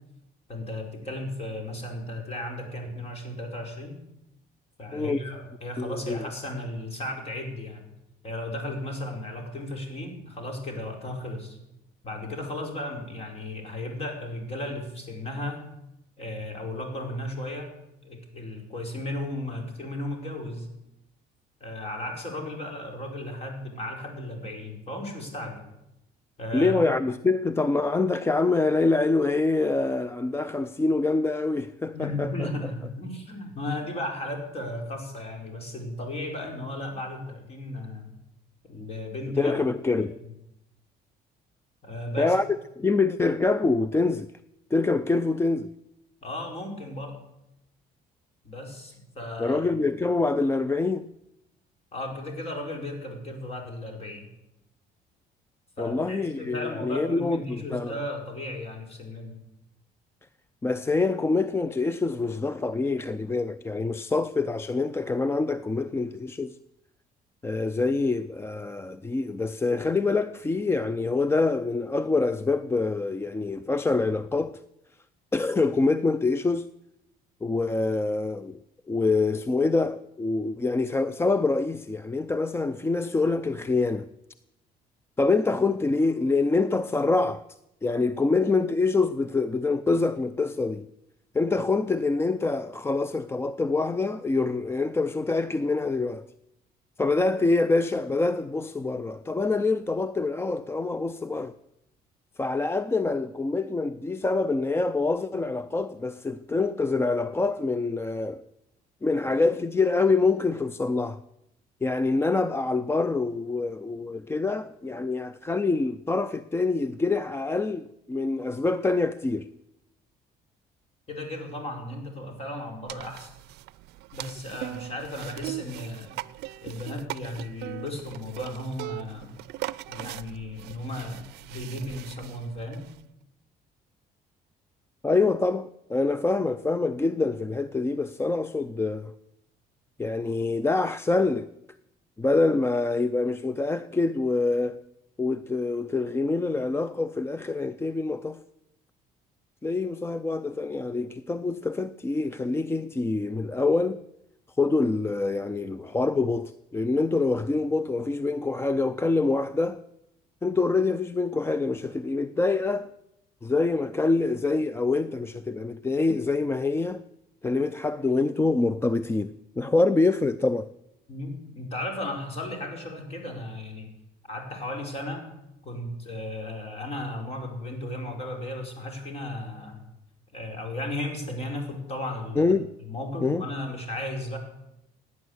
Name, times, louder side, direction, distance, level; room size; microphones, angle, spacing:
voice 1, 0.5-4.0 4.8-7.8 8.2-11.6 12.0-15.6 16.2-17.7 18.0-20.7 21.6-25.6 26.4-26.9 31.9-38.1 38.7-39.5 40.0-40.1 41.8-42.4 46.2-47.2 48.4-49.6 51.9-54.3 55.8-59.4 121.1-123.3 124.1-126.1 126.6-129.3 129.9-132.8 171.1-173.9 174.3-175.2 175.6-179.8 180.3-182.5 182.8-184.4, left 1 dB, 35° left, 4.8 m, -35 dB
voice 2, 5.8-6.3 26.5-32.5 39.4-40.2 42.2-44.3 44.7-45.7 49.4-51.1 55.8-58.0 60.6-66.6 67.4-74.6 75.3-76.7 77.4-78.6 78.9-84.1 85.2-87.4 87.8-90.9 91.3-96.2 97.0-101.5 102.4-108.4 109.0-111.2 111.8-119.5 135.0-139.1 140.0-141.5 142.2-144.8 145.2-148.4 149.6-154.0 154.6-159.8 160.4-162.9 163.4-167.0 167.4-170.7 182.4-182.7 183.2-183.5, left 3 dB, 15° left, 0.4 m, -25 dB
sound 1, 122.9-133.0, right 17 dB, 75° right, 0.5 m, -40 dB
17.0 x 9.6 x 8.0 m
cardioid pair, 110°, 17 cm